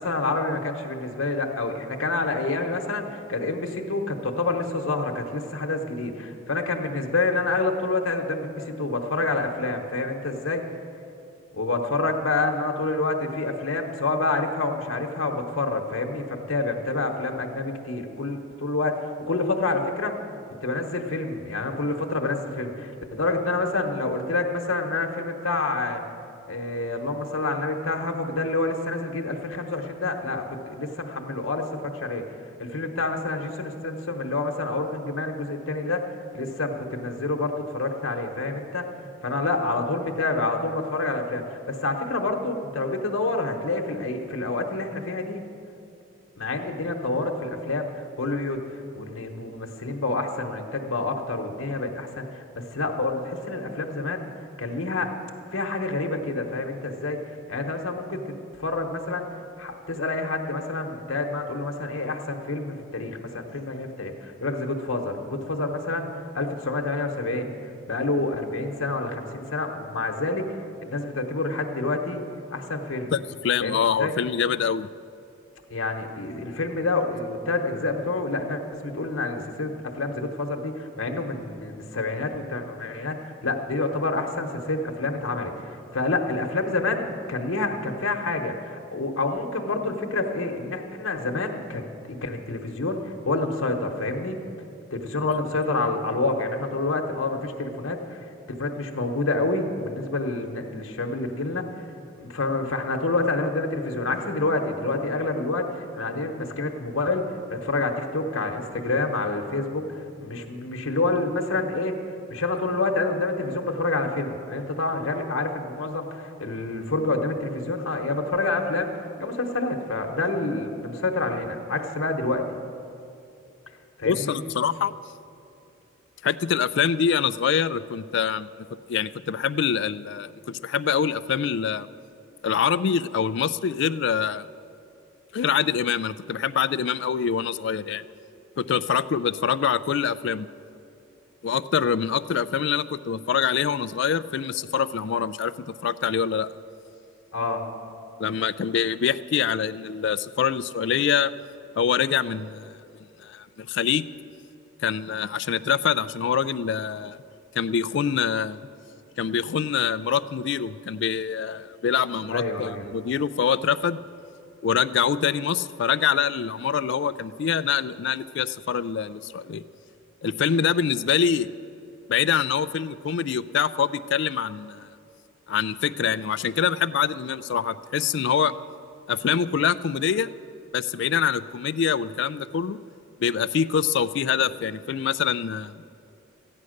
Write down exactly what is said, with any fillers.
مثلًا العربي ما كانش بالنسبة لي لأ أوي، إحنا كان على أيامي مثلًا كانت إم بي سي اتنين كانت تعتبر لسه ظاهرة، كانت لسه حدث جديد، فأنا كان بالنسبة لي إن أنا أغلب طول الوقت قاعد قدام إم بي سي اتنين باتفرّج على أفلام، فاهم أنت إزاي؟ وباتفرّج بقى إن أنا طول الوقت في أفلام سواء بقى عارفها أو مش عارفها وباتفرّج فاهمني، فمتابع، متابع أفلام أجنبي كتير كل طول الوقت، وكل فترة على فكرة كنت بانزّل فيلم، يعني أنا كل فترة بانزّل فيلم، لدرجة إن أنا مثلًا لو قُلت لك مثلًا إن أنا الفيلم بتاع آآ اللهم صل على النبي بتاع هافوك ده اللي هو لسه نازل جديد ألفين وخمسة وعشرين ده، لأ كنت لسه محمّله، آه لسه ما اتفرّجتش عليه. الفيلم بتاع مثلًا جيسون ستاثام اللي هو مثلًا Working Man الجزء التاني ده، لسه كنت منزّله برضه اتفرّجت عليه، فاهم أنت؟ فأنا لأ، على طول متابع، على طول باتفرّج على أفلام، بس على فكرة برضه أنت لو جيت تدوّر هتلاقي في الأي في الأوقات اللي إحنا فيها دي، مع إن الدنيا اتطوّرت في الأفلام هوليوود وإن الممثلين بقوا أحسن والإنتاج بقى أكتر والدنيا بقت أحسن، بس لأ برضه تحس إن الأفلام زمان كان ليها فيها حاجة غريبة كده، فاهم أنت إزاي؟ يعني أنت مثلًا ممكن تتفرّج مثلًا ح تسأل أي حد مثلًا أنت قاعد معاه تقول له مثلًا إيه أحسن فيلم في التاريخ مثلًا، فيلم أجنبي في التاريخ، يقول لك The Godfather، Godfather مثلًا ألف وتسعمية وتمانية وسبعين بقى له أربعين سنة والّا خمسين سنة، ومع ذلك الناس بتعتبره لحد دلوقتي أحسن فيلم، أحسن أفلام فاهمني آه، هو إزاي؟ فيلم جامد أوي. يعني الفيلم ده التلات أجزاء بتوعه لأ الناس بتقول إن سلسلة أفلام The Godfather دي مع إنه من من السبعينات والتمانينات لأ دي يعتبر أحسن سلسلة أفلام اتعملت، فلأ الأفلام زمان كان ليها كان فيها حاجة، و أو ممكن برضه الفكرة في إيه؟ إن إحنا زمان كانت كان التلفزيون هو اللي مسيطر فاهمني؟ التلفزيون هو اللي مسيطر على على الواقع، يعني إحنا طول الوقت آه ما فيش تليفونات، التليفونات مش موجودة أوي بالنسبة للن للشباب اللي في جيلنا، ف فإحنا طول الوقت قاعدين قدام التلفزيون، عكس دلوقتي، دلوقتي أغلب الوقت إحنا قاعدين ماسكين الموبايل بنتفرّج على التيك توك، على الإنستجرام، على الفيسبوك، مش مش اللي هو ال مثلًا إيه، مش أنا طول الوقت قاعد قدام التلفزيون باتفرّج على فيلم، يعني أنت طبعًا غالب عارف إن معظم الفرجة قدام التلفزيون آه يا باتفرّج على أفلام يا مسلسلات، فده اللي مسيطر علينا، عكس بقى دلوقتي، بُص أنا فاهمني؟ بصراحة حتة الأفلام دي أنا صغير كنت كنت يعني كنت باحب ال ال ما كنتش باحب أوي الأفلام ال العربي أو المصري غير غير عادل إمام، أنا كنت باحب عادل إمام أوي وأنا صغير يعني، كنت باتفرّج له باتفرّج له على كل أفلامه، وأكتر من أكتر الأفلام اللي أنا كنت باتفرّج عليها وأنا صغير فيلم السفارة في العمارة، مش عارف أنت اتفرّجت عليه والّا لأ؟ آه. لمّا كان بي بيحكي على إن السفارة الإسرائيلية هو رجع من من من الخليج كان عشان اترفد عشان هو راجل كان بيخون كان بيخون مرات مديره، كان بي بيلعب مع مرات أيوه، أيوه. مديره، فهو اترفد ورجعوه تاني مصر، فرجع لقى العمارة اللي هو كان فيها نقل نقلت فيها السفارة ال الإسرائيلية. الفيلم ده بالنسبة لي بعيدًا عن إن هو فيلم كوميدي وبتاع، فهو بيتكلم عن عن فكرة يعني، وعشان كده باحب عادل إمام بصراحة، تحس إن هو أفلامه كلها كوميدية، بس بعيدًا عن الكوميديا والكلام ده كله بيبقى فيه قصة وفيه هدف، يعني فيلم مثلًا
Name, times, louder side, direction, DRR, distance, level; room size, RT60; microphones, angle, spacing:
voice 1, 0.0-10.6 11.5-20.1 20.6-26.0 26.5-32.2 32.6-36.0 36.3-38.8 39.2-45.4 46.4-48.6 48.9-54.3 54.6-55.1 55.5-57.2 57.5-59.3 59.6-66.1 66.3-67.5 67.9-70.5 70.8-72.2 72.5-73.1 73.6-74.1 75.7-83.2 83.4-94.4 94.9-101.6 102.2-112.0 112.3-118.9 119.2-122.4 124.0-124.4 147.3-147.6 162.3-162.9, left 3 dB, 75° left, 3 dB, 1.1 m, -28 dB
voice 2, 73.1-74.9 124.0-124.9 126.2-128.5 128.9-131.9 132.4-134.5 135.3-138.0 138.6-140.5 141.4-146.5 148.2-151.3 151.8-152.8 153.2-154.1 154.8-157.2 157.6-158.6 159.2-164.0 164.6-169.6 170.2-171.5 172.1-174.9 175.5-178.5 179.1-180.3 180.7-182.8 183.2-185.8, left 7 dB, 55° left, 16 dB, 0.3 m, -25 dB
14.5 x 9.5 x 6.4 m, 2.7 s
head